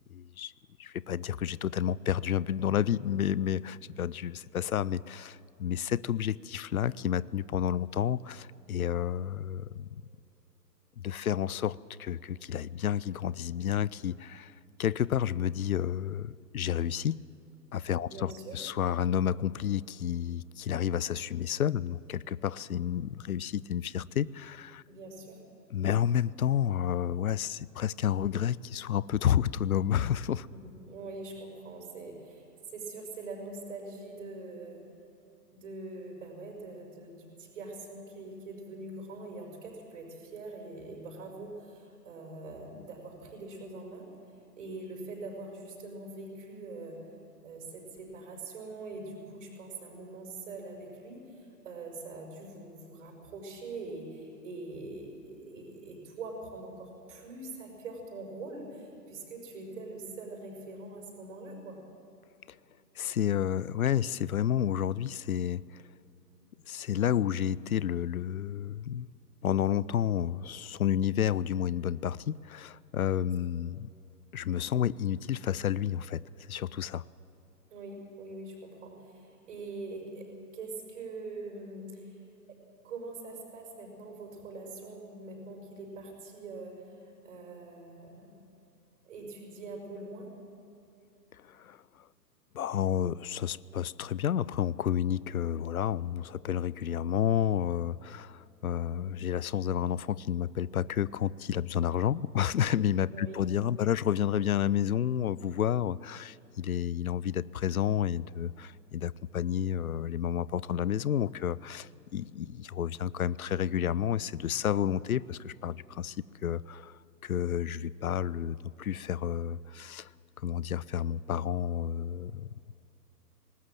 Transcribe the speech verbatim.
Et j'ai je vais pas dire que j'ai totalement perdu un but dans la vie, mais mais j'ai perdu c'est pas ça, mais mais cet objectif-là qui m'a tenu pendant longtemps et heu, de faire en sorte que que qu'il aille bien, qu'il grandisse bien, qu'il quelque part je me dis, heu: «J'ai réussi à faire en Bien sorte que ce sûr. soit un homme accompli et qui qu'il arrive à s'assumer seul», donc quelque part c'est une réussite et une fierté. Bien sûr. Mais en même temps, heu, ouais, c'est presque un regret qu'il soit un peu trop autonome. Oui, je comprends. C'est c'est sûr, c'est la nostalgie de de bah, ouais, de de du petit garçon qui est qui est devenu grand et en tout cas, tu peux être fier et et bravo, heu, d'avoir pris les choses en main et le fait d'avoir justement vécu, heu heu, cette séparation et du coup, je pense un moment seul avec lui, heu, ça a dû vous vous rapprocher et et et et toi prendre encore plus à cœur ton rôle puisque tu étais le seul référent à ce moment-là, quoi. C'est, heu, ouais, c'est vraiment aujourd'hui, c'est c'est là où j'ai été le le mmh, pendant longtemps, son univers ou du moins une bonne partie. Hem, je me sens, ouais, inutile face à lui, en fait, c'est surtout ça. Oui, oui, oui, je comprends et et qu'est-ce que, mmh, heu, comment ça se passe maintenant votre relation? Donc maintenant qu'il est parti, heu heu, étudier un peu loin? Bah, heu, ça se passe très bien. Après on communique, heu, voilà, on s'appelle régulièrement, heu heu, j'ai la chance d'avoir un enfant qui ne m'appelle pas que quand il a besoin d'argent, mais il m'appelle pour Oui. dire: «Ah bah, là, je reviendrai bien à la maison, heu, vous voir». Il est il a envie d'être présent et de et d'accompagner, heu, les moments importants de la maison, donc heu, il il revient quand même très régulièrement et c'est de sa volonté parce que je pars du principe que que je vais pas le non plus faire, heu, comment dire? Faire mon parent, heu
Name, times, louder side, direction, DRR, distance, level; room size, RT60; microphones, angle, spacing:
voice 1, 0.1-0.5 0.8-10.0 11.0-17.2 17.7-24.8 25.7-30.5 63.0-65.8 66.7-69.1 69.4-73.9 74.3-76.2 76.5-77.0 91.4-91.8 92.5-116.2 116.4-120.1 120.4-122.7, left 10 dB, 60° left, 21 dB, 0.6 m, -30 dB
voice 2, 18.0-18.6 24.9-25.4 30.5-32.4 32.7-34.8 35.5-44.1 44.6-47.0 47.4-61.8 77.7-80.3 80.5-82.2 82.5-82.6 82.8-88.3 89.1-90.3 103.1-103.5, right 2 dB, 45° right, 0 dB, 5.9 m, -43 dB
20.0 x 19.0 x 7.7 m, 2.9 s
figure-of-eight pair, 125°, 49 cm